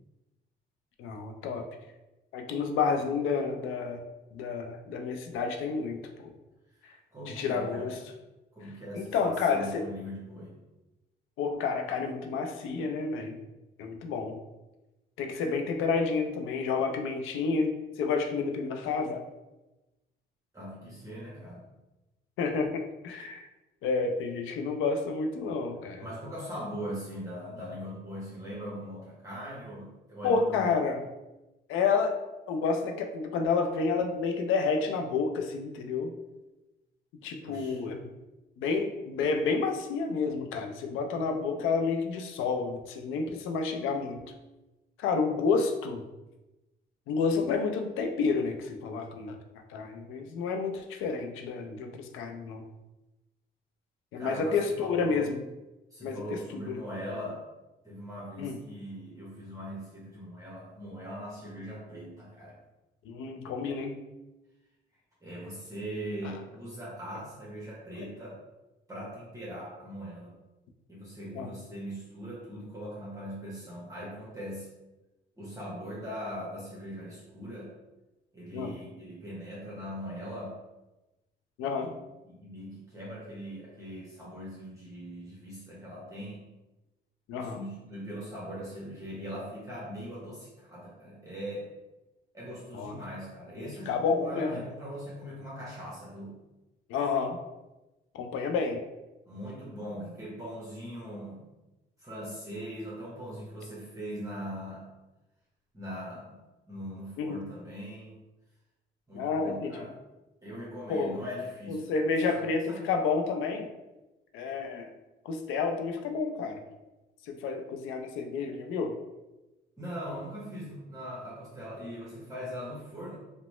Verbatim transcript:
Não, top. Aqui nos barzinhos da, da, da, da minha cidade tem muito, pô, de Como que tirar é, gosto. como que é a Então, cara, sensação com você. língua de boi? Pô, cara, a carne é muito macia, né, velho? É muito bom. Tem que ser bem temperadinho também. Joga uma pimentinha. Você gosta de comida pimentada? Tá, tem que ser, né, cara? É, tem gente que não gosta muito, não, cara. Mas qual que é o sabor, assim, da, da língua do boi, assim? Lembra alguma outra carne ou, ou é Pô, muito bom? cara, ela. Eu gosto da que quando ela vem, ela meio que derrete na boca, assim, entendeu? Tipo, Ixi, é bem, bem, bem macia mesmo, cara. Você bota na boca, ela meio que dissolve. Você nem precisa mastigar muito. Cara, o gosto. O gosto vai muito do tempero, né? Que você coloca na na carne. Mas não é muito diferente, né, de outras carnes, não. É mais cara, a você textura falou, mesmo. você Mais a falou sobre textura. moela. Teve uma vez Hum, que eu fiz uma receita de moela, moela na cerveja preta, cara. hum, combina, hein? É, você usa a cerveja preta para temperar a moela. E você, e Ó, você mistura tudo e coloca na panela de pressão. Aí o que acontece? O sabor da, da cerveja escura, ó, ele, ele penetra na moela ó, e, e meio que quebra aquele, aquele saborzinho de, de víscera que ela tem e ó. substitui pelo sabor da cerveja. E ela fica meio adocicada, cara. É, é gostoso Ó, demais, cara. vai Esse é ficar bom bom pra, é bom mesmo. pra você comer com uma cachaça, viu? Aham, acompanha bem. Muito bom. Aquele pãozinho francês, ou até um pãozinho que você fez na, na, no, no forno Hum. também. Muito Ah, bom, entendi. cara. Eu recomendo, não Pô, é o difícil você cerveja preta fazer. fica bom também. É, costela também fica bom, cara. Você faz cozinhar na cerveja, já viu? Não, nunca fiz na a costela. E você faz ela no forno?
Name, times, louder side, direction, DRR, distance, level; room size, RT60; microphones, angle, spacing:
voice 1, 1.0-1.6 2.3-4.0 4.3-6.3 7.3-7.9 8.9-9.9 11.4-13.4 13.8-14.4 15.2-19.2 22.4-23.5 23.8-26.1 30.2-31.0 31.7-32.2 32.5-36.1 37.2-38.1 38.6-44.2 45.0-46.0 47.1-49.4 49.7-52.6 54.1-55.4 56.0-56.8 58.4-58.6 63.1-64.0 66.2-66.3 71.3-71.5 78.5-78.7 81.6-81.9 87.3-87.6 92.7-92.9 93.6-94.6 96.9-97.4 98.1-98.8 107.2-107.4 109.1-109.8 110.9-111.2 111.7-113.7 114.3-114.9 115.3-116.6 117.3-118.9, left 4 dB, 90° left, 5 dB, 0.4 m, -30 dB
voice 2, 7.1-8.0 8.5-10.6 20.5-21.6 26.0-30.9 37.4-37.8 54.2-55.3 55.9-57.4 57.8-62.6 65.2-68.4 68.9-70.3 70.9-74.7 75.4-77.7 78.3-80.6 82.2-86.5 87.3-91.7 92.3-96.4 99.3-101.4 102.0-104.9 105.7-106.4 106.7-108.2 109.1-110.0 110.4-112.1 112.4-113.1 119.8-123.2, equal, 15° right, -6 dB, 0.8 m, -40 dB
2.9 x 2.0 x 3.0 m, 1.0 s
cardioid pair, 90°, 20 cm